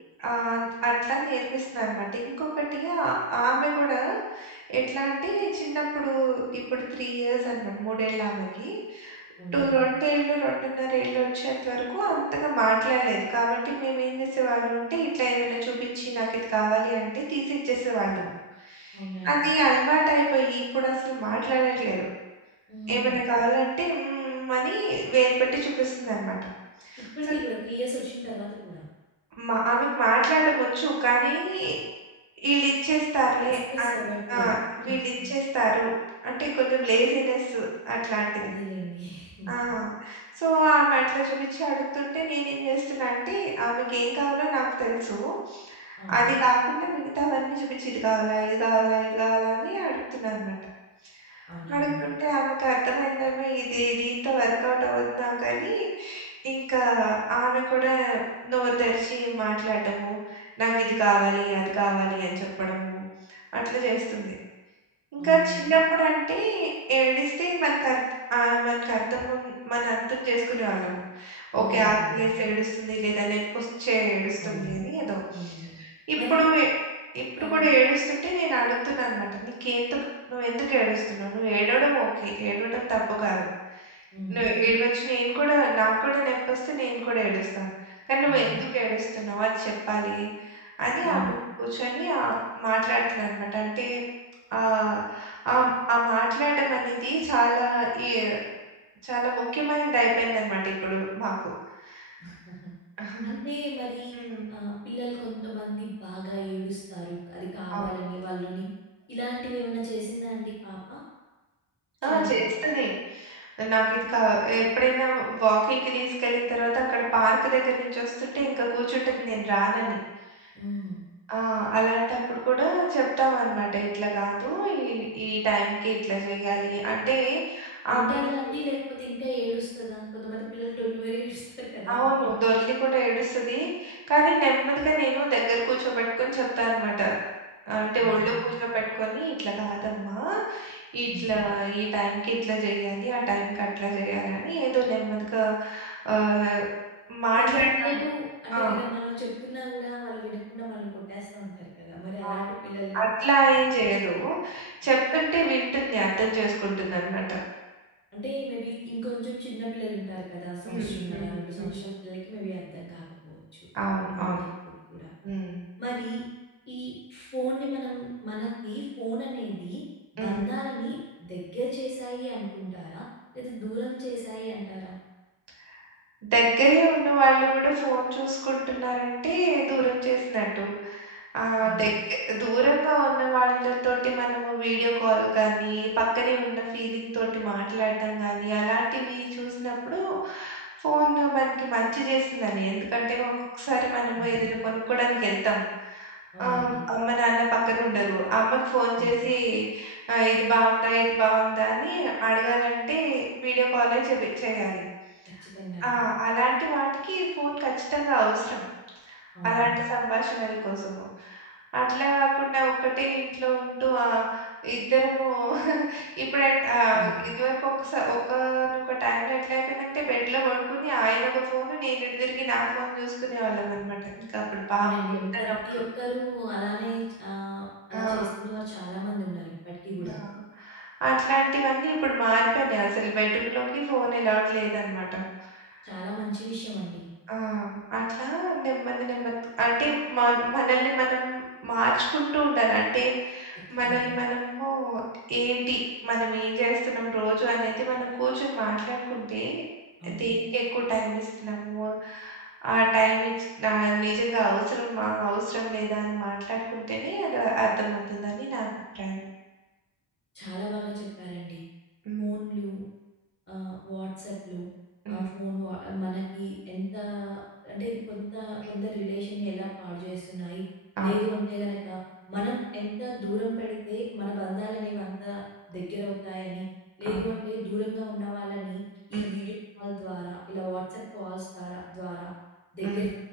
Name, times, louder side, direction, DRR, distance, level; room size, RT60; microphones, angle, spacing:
voice 1, 0.2-9.2 9.5-18.3 18.6-19.0 19.2-22.1 22.9-26.5 26.8-27.4 29.4-31.8 32.4-34.0 34.3-35.9 36.2-38.3 39.5-50.5 51.2-63.0 63.3-64.3 65.1-68.0 68.3-76.7 77.1-80.0 80.3-83.4 83.7-84.0 84.3-91.3 91.6-94.0 94.5-98.4 99.0-101.3 101.7-102.1 103.0-103.4 104.2-104.5 107.7-107.9 112.0-120.0 121.3-128.5 131.9-137.1 137.7-146.7 147.1-147.7 148.5-148.8 152.2-152.5 152.9-157.4 160.6-161.8 163.7-164.5 165.2-165.6 170.2-170.4 175.7-175.8 176.2-204.9 205.4-205.5 205.8-208.7 209.1-224.9 225.3-225.6 227.9-228.3 230.0-235.8 237.3-245.0 245.3-249.6 250.0-258.7 258.9-259.3 262.1-262.3 265.1-265.2 271.0-271.1 277.1-277.2 279.1-279.2 282.8-283.1, right 3 dB, 60° right, -3 dB, 0.6 m, -26 dB
voice 2, 9.4-9.8 18.9-19.4 22.7-23.2 27.0-28.8 33.4-34.6 34.8-35.3 38.4-39.5 46.0-46.3 51.5-52.1 65.2-65.7 71.5-72.2 74.4-74.8 75.3-75.7 76.1-76.5 77.4-77.6 84.1-84.4 88.3-88.6 91.0-91.3 102.2-102.7 103.2-104.2 104.5-108.6 109.1-111.0 112.0-112.5 120.5-121.0 127.9-132.1 138.0-138.6 141.0-141.3 147.4-153.0 158.1-163.4 164.1-164.5 164.9-165.1 165.8-166.2 166.7-169.8 170.1-173.1 173.3-175.0 181.6-181.9 194.2-194.4 196.3-196.9 199.0-199.2 205.4-206.0 209.3-209.8 216.9-217.2 224.7-230.2 235.8-237.1 243.8-244.1 250.0-250.3 260.3-261.6 262.2-262.8 263.5-264.7 265.1-270.6 271.0-272.0 272.3-275.4 275.7-276.6 277.0-278.8 279.1-282.3 282.7-283.1, right 1 dB, 25° left, -8 dB, 0.5 m, -34 dB
2.4 x 2.0 x 2.5 m, 1.1 s
wide cardioid pair, 180°, 47 cm